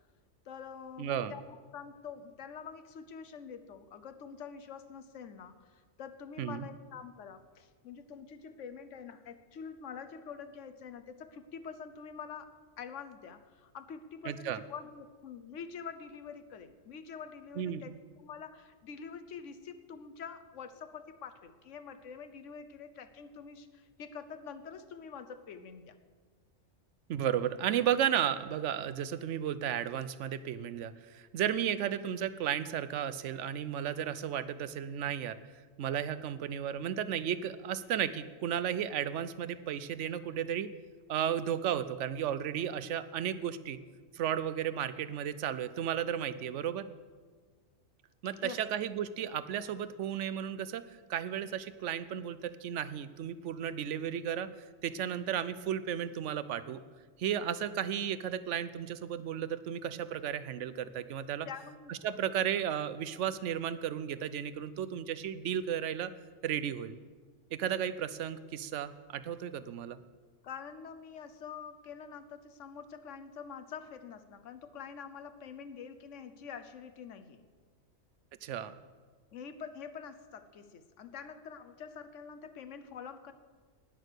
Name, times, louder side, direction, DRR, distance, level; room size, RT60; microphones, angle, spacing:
voice 1, 0.5-17.9 18.2-26.0 48.4-48.6 61.5-61.9 70.4-77.4 79.3-83.3, left 6 dB, 65° left, 10 dB, 1.1 m, -46 dB
voice 2, 1.0-1.3 6.4-6.7 14.3-14.6 17.6-17.8 27.1-35.4 35.8-40.7 41.1-43.8 44.1-46.9 48.2-50.8 51.1-54.5 54.8-56.8 57.2-61.5 61.9-66.1 66.4-67.0 67.5-70.0 78.4-78.7, right 9 dB, 65° right, 14 dB, 0.9 m, -34 dB
18.5 x 6.4 x 6.7 m, 1.5 s
omnidirectional pair, 1.4 m